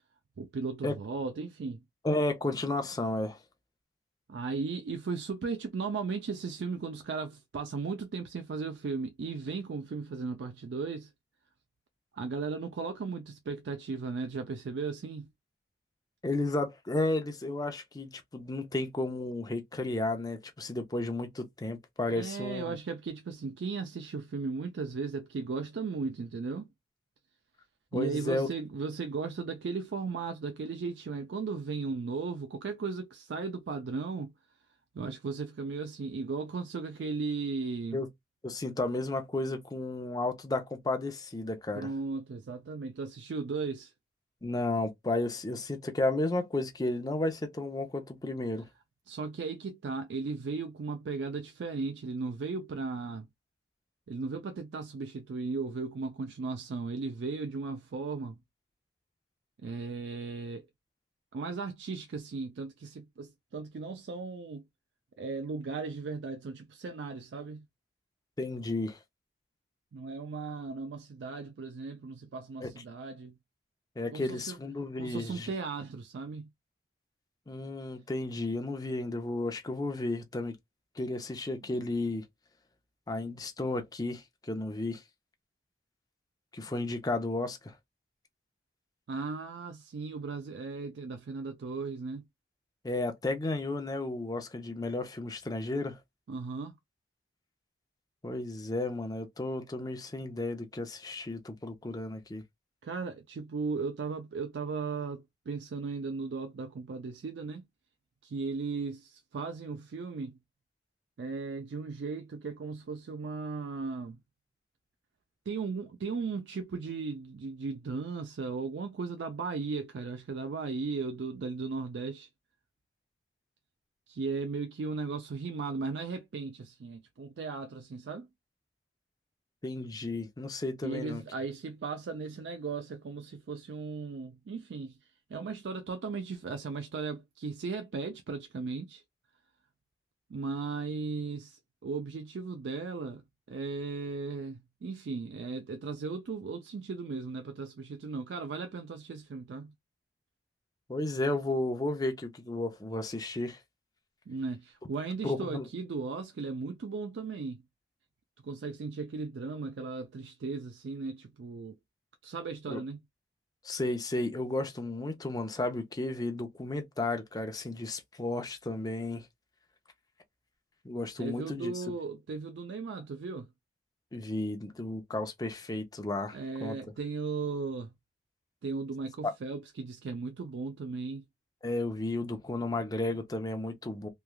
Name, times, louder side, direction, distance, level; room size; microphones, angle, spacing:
voice 1, 0.4-1.8 4.3-11.1 12.1-15.3 22.1-26.7 27.9-34.3 34.9-38.0 41.8-43.9 49.1-53.3 54.1-58.4 59.6-60.7 61.3-64.6 65.2-67.6 69.9-73.3 74.1-74.6 75.0-76.5 81.6-81.7 89.1-92.2 96.3-96.7 102.8-107.6 108.2-110.4 111.2-114.2 115.5-122.3 124.1-128.3 130.8-135.0 135.3-139.0 140.3-143.2 143.5-149.7 154.3-157.6 158.4-161.8 162.2-163.0 171.2-173.5 176.3-177.9 178.6-181.2, right 4 dB, 75° right, 0.4 m, -36 dB
voice 2, 2.0-3.4 16.2-22.7 27.9-28.5 37.9-38.1 38.4-41.9 44.4-48.7 68.4-69.0 72.6-72.7 74.0-75.5 77.5-80.6 81.0-82.2 83.1-85.0 86.5-87.8 92.8-96.0 98.2-102.4 129.6-131.2 150.9-153.6 155.2-155.7 162.7-162.8 163.6-169.3 170.8-171.8 174.1-176.8 179.2-179.3 181.6-184.1, left 2 dB, 20° left, 0.5 m, -33 dB
3.1 x 2.3 x 2.2 m
head